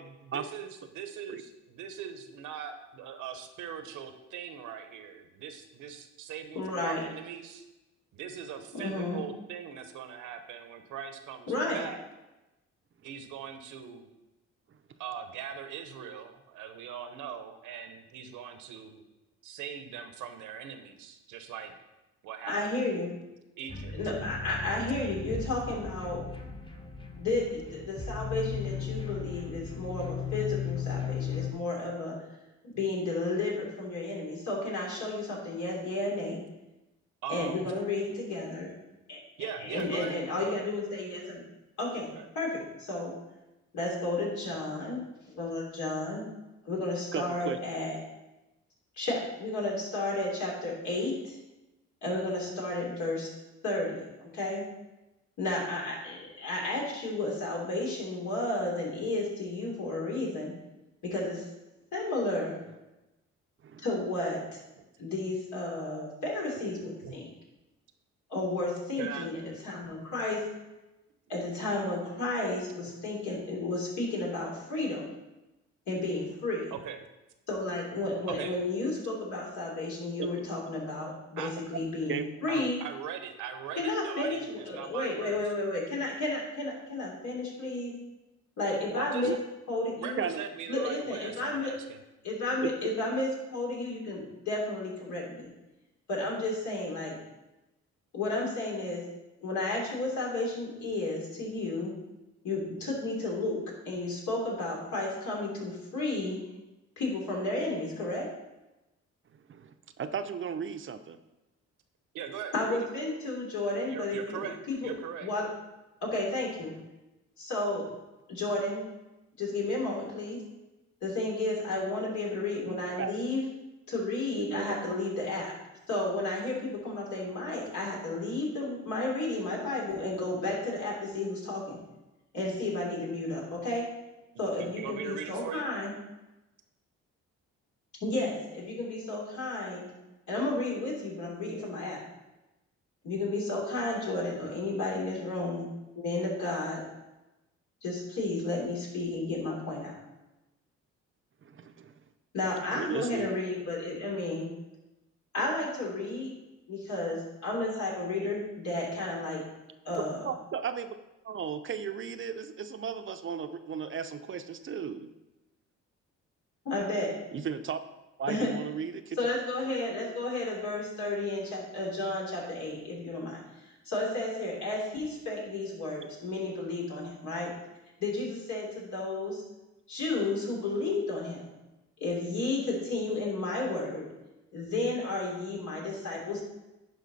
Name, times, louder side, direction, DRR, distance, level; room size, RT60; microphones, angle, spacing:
voice 1, 0.0-7.6 8.1-12.0 13.0-14.1 15.0-19.0 19.4-21.7 22.2-23.0 23.6-23.9 37.2-37.7 39.4-40.7 42.1-42.3 64.8-64.9 66.5-66.7 67.0-67.2 69.0-69.3 76.7-77.0 78.3-78.6 81.4-81.5 82.5-85.4 88.9-89.3 89.9-92.0 112.1-112.9 113.8-115.3 134.3-135.7, right 8 dB, 90° right, 8 dB, 0.9 m, -41 dB
voice 2, 6.5-7.0 8.7-9.2 11.5-11.8 22.5-23.1 23.9-26.2 27.2-32.1 32.8-36.4 37.3-38.7 39.1-41.4 41.8-42.1 42.3-43.1 43.7-45.0 45.3-46.2 46.6-48.0 49.0-51.4 52.0-53.3 53.6-54.6 55.4-60.5 61.0-61.4 61.9-62.6 63.8-64.6 65.0-67.3 68.3-70.4 71.3-75.0 75.9-76.7 77.5-82.8 83.8-87.9 88.6-89.3 89.7-90.2 90.7-91.7 92.2-95.5 96.1-97.2 98.1-99.0 99.4-101.9 102.4-103.6 103.8-106.4 107.0-108.3 112.5-114.9 115.2-115.5 116.0-116.7 117.4-117.8 118.3-118.8 119.4-120.4 121.0-123.4 123.9-125.5 125.9-131.8 132.3-133.8 134.4-135.9 138.0-139.9 140.3-142.0 143.0-145.6 145.9-146.8 147.8-149.9 152.3-154.5 155.3-156.3 156.7-159.4 159.8-160.3 166.6-167.1 168.3-168.5 169.2-177.5 178.0-179.4 179.9-181.5 182.0-184.0 184.5-186.4, left 2 dB, 75° left, -2 dB, 3.1 m, -32 dB
sound 1, 23.7-31.5, left 7 dB, 15° left, 1.0 m, -36 dB
voice 3, 47.1-47.6 63.6-63.8 80.2-80.3 82.1-82.2 89.2-89.4 90.2-90.4 92.6-92.7 109.5-109.7 110.0-111.2 123.0-123.1 124.4-124.8 151.4-151.9 152.7-153.3 160.2-161.0 161.2-165.1 167.3-167.8 168.2-169.2 169.7-169.8, right 7 dB, 40° right, 9 dB, 0.6 m, -35 dB
10.5 x 5.0 x 4.1 m, 1.0 s
cardioid pair, 90°, 30 cm